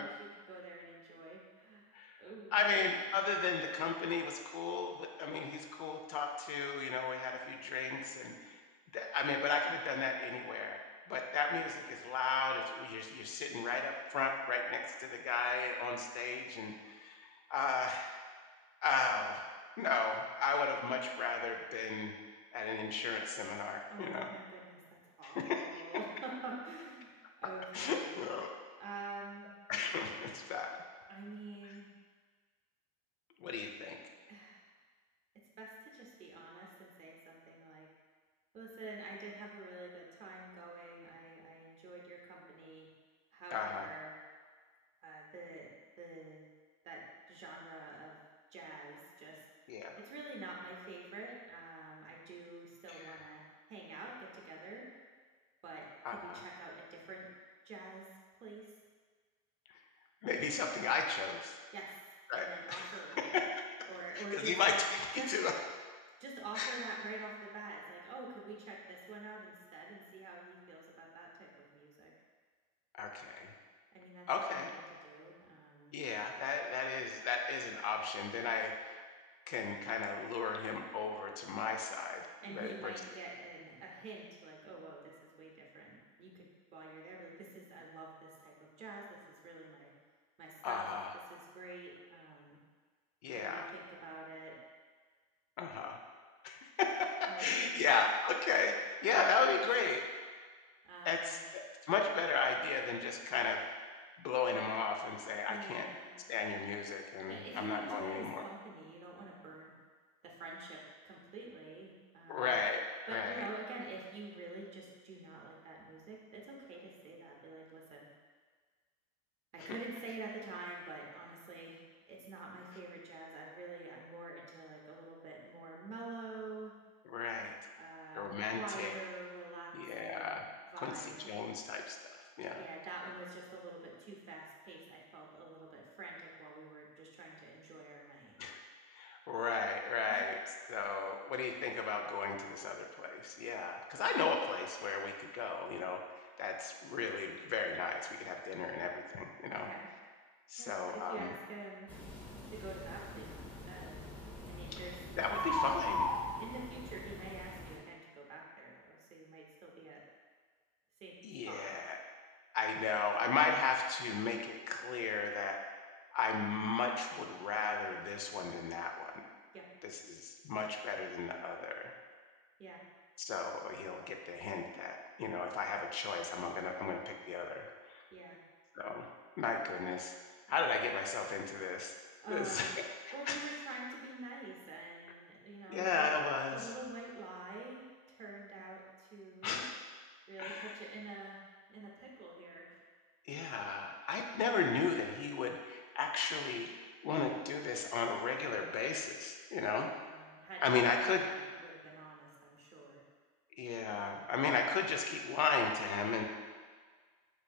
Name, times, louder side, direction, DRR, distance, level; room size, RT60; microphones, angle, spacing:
voice 1, 0.0-1.9 2.2-2.7 11.9-12.1 23.9-27.1 27.4-28.2 28.8-29.5 31.1-31.9 34.3-34.6 35.6-37.9 38.5-42.9 43.3-44.1 45.0-45.7 46.0-46.4 46.8-48.2 48.5-49.4 50.0-54.9 55.6-57.3 57.6-58.1 58.4-58.7 61.7-62.0 62.3-63.4 63.9-64.9 65.1-65.5 66.2-72.1 73.9-76.0 82.4-89.9 90.4-90.9 91.3-92.6 93.3-94.6 97.3-97.9 99.0-99.7 100.8-101.4 105.5-106.1 107.3-109.7 110.2-112.6 113.1-118.1 119.5-126.7 127.8-128.3 128.6-131.3 132.6-138.3 140.1-140.3 149.5-149.9 150.6-151.9 152.5-154.1 154.5-155.8 156.4-160.0 161.0-161.2 161.5-161.7 169.5-169.7 172.6-172.8 178.1-178.4 182.2-182.7 183.1-186.1 186.5-187.8 188.1-189.6 190.3-191.4 191.7-192.8 199.7-203.0, right 3 dB, 35° right, -1 dB, 0.6 m, -48 dB
voice 2, 2.5-8.6 8.9-10.8 11.1-18.2 18.8-19.5 19.8-22.1 22.5-24.3 25.2-25.8 27.7-28.5 29.7-30.8 33.4-34.0 43.5-43.9 49.7-50.0 52.9-53.1 56.0-56.4 60.2-61.5 62.3-62.9 63.2-63.4 64.2-64.7 65.3-65.5 66.6-66.7 72.9-73.5 74.3-74.7 75.9-79.0 79.5-82.2 82.5-82.9 90.6-91.1 93.2-93.6 95.6-96.0 96.4-100.0 101.1-101.4 101.9-103.6 104.2-105.9 106.3-108.4 112.3-112.8 113.1-113.4 127.1-127.5 128.1-128.9 129.7-130.4 130.8-130.9 131.3-132.6 138.4-138.6 138.9-140.4 140.7-146.0 146.4-149.7 150.5-151.3 154.7-154.8 155.2-156.1 161.2-162.0 162.5-165.6 166.1-169.3 169.8-171.9 173.2-178.0 178.7-179.1 179.4-180.1 180.5-181.9 182.3-182.7 183.3-183.4 185.7-186.7 189.4-189.7 190.4-190.7 193.3-196.7 197.0-199.9 200.6-201.2 203.6-206.2, left 6 dB, 80° left, 4 dB, 0.4 m, -35 dB
sound 1, 151.9-157.8, left 1 dB, 10° left, 0.4 m, -40 dB
3.2 x 3.1 x 2.6 m, 1.5 s
supercardioid pair, 135°, 19 cm